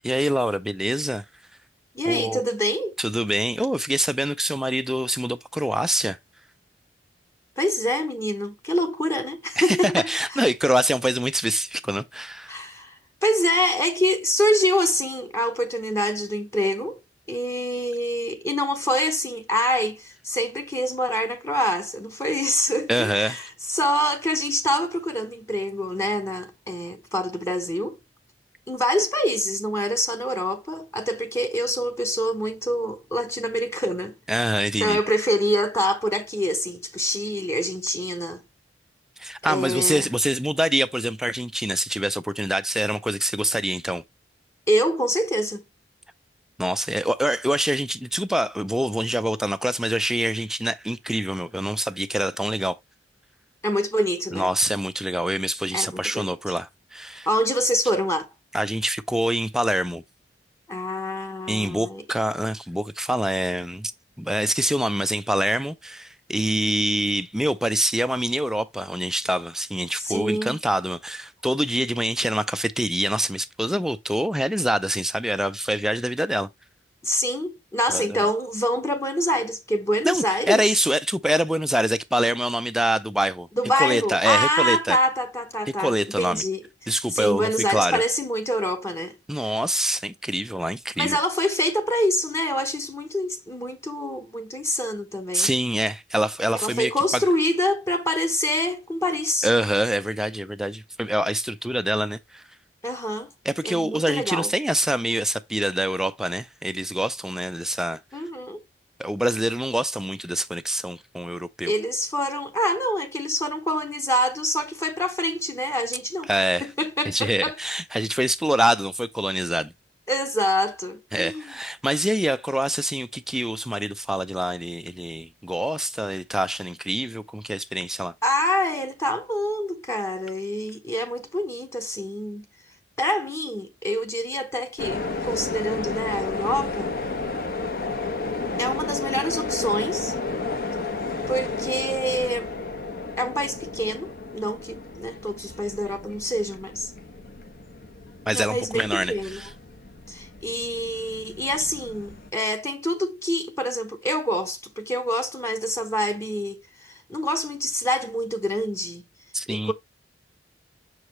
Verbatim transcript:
E aí, Laura, beleza? E aí, Ô, tudo bem? tudo bem? Oh, eu fiquei sabendo que seu marido se mudou pra Croácia. Pois é, menino. Que loucura, né? Não, e Croácia é um país muito específico, não? Pois é, é que surgiu assim a oportunidade do emprego e, e não foi assim, ai, sempre quis morar na Croácia. Não foi isso. Aham. Só que a gente estava procurando emprego, né, na, é, fora do Brasil, em vários países, não era só na Europa, até porque eu sou uma pessoa muito latino-americana. Aham, Então eu entendi. preferia estar por aqui, assim, tipo Chile, Argentina. Ah, mas você, É, você mudaria, por exemplo, pra Argentina se tivesse a oportunidade, se era uma coisa que você gostaria, então. eu, com certeza. Nossa, é, eu, eu eu achei a Argentina. Desculpa, eu vou, vou já voltar na Croácia, mas eu achei a Argentina incrível, meu. Eu não sabia que era tão legal. É muito bonito, né? Nossa, é muito legal. Eu e minha esposa, a gente É se muito apaixonou por bonito. lá. Aonde vocês foram lá? A gente ficou em Palermo. Em Ah, Boca, né, Boca que fala, é, é, esqueci o nome, mas é em Palermo. E, meu, parecia uma mini Europa onde a gente tava, assim, a gente ficou sim. encantado, meu. Todo dia de manhã a gente ia numa cafeteria. Nossa, minha esposa voltou realizada, assim, sabe? Era, foi a viagem da vida dela. Sim. Nossa, Era- então vão para Buenos Aires, porque Buenos Não, era Aires isso, é, desculpa, era Buenos Aires, é que Palermo é o nome da, do bairro. do Recoleta, bairro. é, Ah, Recoleta. tá, tá, tá, tá, tá. Recoleta é o nome. Entendi. Desculpa, Sim, eu não Buenos fui Aires claro. parece muito Europa, né? Nossa, é incrível lá, Mas incrível. ela foi feita para isso, né? Eu acho isso muito, ins- muito, muito insano também. Sim, é, ela, ela Ela foi foi meio que construída para parecer com Paris. aham, é verdade, é verdade. Foi a estrutura dela, né? Aham. É É porque o- os muito argentinos legal. têm essa meio essa pira da Europa, né? Eles gostam, né, dessa. Uhum. O brasileiro não gosta muito dessa conexão com o europeu. Eles foram. Ah, não, é que eles foram colonizados, só que foi pra frente, né? A gente não. É, a gente, a gente foi explorado, não foi colonizado. Exato. É. Mas e aí, a Croácia, assim, o que que o seu marido fala de lá? Ele, ele gosta? Ele tá achando incrível? Como que é a experiência lá? Ah, ele tá amando, cara. E, e é muito bonito, assim. Pra mim, eu diria até que, considerando, né, a Europa, é uma das melhores opções, porque é um país pequeno. Não que, né, todos os países da Europa não sejam, mas Mas é um ela é um país pouco bem menor, né? pequeno. E, e assim, é, tem tudo que, por exemplo, eu gosto, porque eu gosto mais dessa vibe. Não gosto muito de cidade muito grande e Sim.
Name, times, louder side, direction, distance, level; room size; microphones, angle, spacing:
voice 1, 0.0-1.2 2.1-2.4 3.0-6.2 9.6-12.5 22.9-23.5 34.3-35.0 39.2-44.0 46.6-52.8 54.3-57.3 58.5-60.0 61.5-63.9 64.2-76.5 77.9-78.2 80.0-83.5 83.8-85.0 85.8-86.4 86.9-88.0 89.3-91.2 95.3-97.2 99.4-102.4 103.5-108.0 109.0-111.7 116.3-116.7 117.1-119.7 121.1-128.1 148.3-149.5 159.3-159.7, right 1 dB, 5° right, 0.3 m, -25 dB
voice 2, 1.9-2.9 7.6-10.5 12.5-17.0 17.3-28.0 28.7-34.2 34.8-38.4 39.5-40.1 44.7-45.6 53.6-54.5 55.7-56.5 57.3-58.3 60.7-62.0 70.0-70.6 77.0-80.6 83.6-89.2 91.0-95.5 96.6-99.5 102.8-103.3 103.6-104.5 108.1-108.6 111.6-116.3 116.8-117.6 120.1-121.5 128.2-132.4 133.0-136.9 138.6-140.1 141.3-142.5 143.2-146.9 148.3-149.4 150.1-159.0 159.5-159.7, equal, 15° left, 0.9 m, -26 dB
sound 1, 134.8-152.3, left 3 dB, 55° left, 0.9 m, -32 dB
6.3 x 4.9 x 3.0 m
head